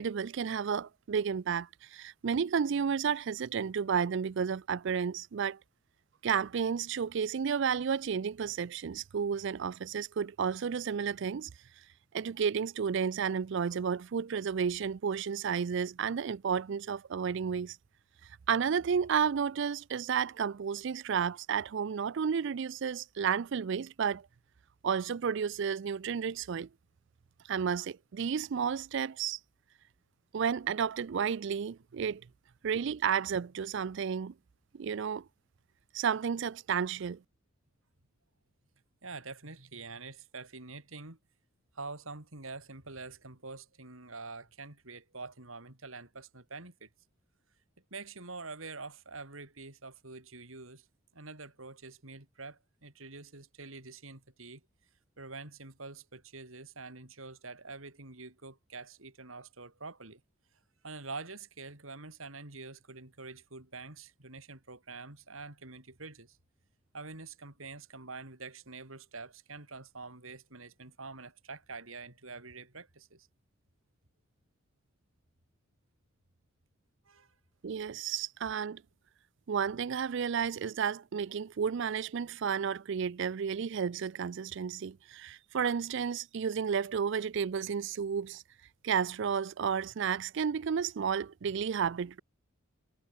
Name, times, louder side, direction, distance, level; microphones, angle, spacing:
voice 1, 0.0-5.6 6.2-11.5 12.1-17.8 18.5-24.3 24.8-26.7 27.5-29.4 30.3-32.2 32.6-34.3 34.7-35.2 35.9-37.2 77.6-78.8 79.5-88.4 88.8-92.2, right 7 dB, 60° right, 0.4 m, -32 dB
voice 2, 39.0-41.2 41.7-46.9 47.9-50.9 51.1-54.6 55.2-60.2 60.8-66.4 66.9-73.3 77.1-77.3, right 3 dB, 80° right, 3.8 m, -46 dB
head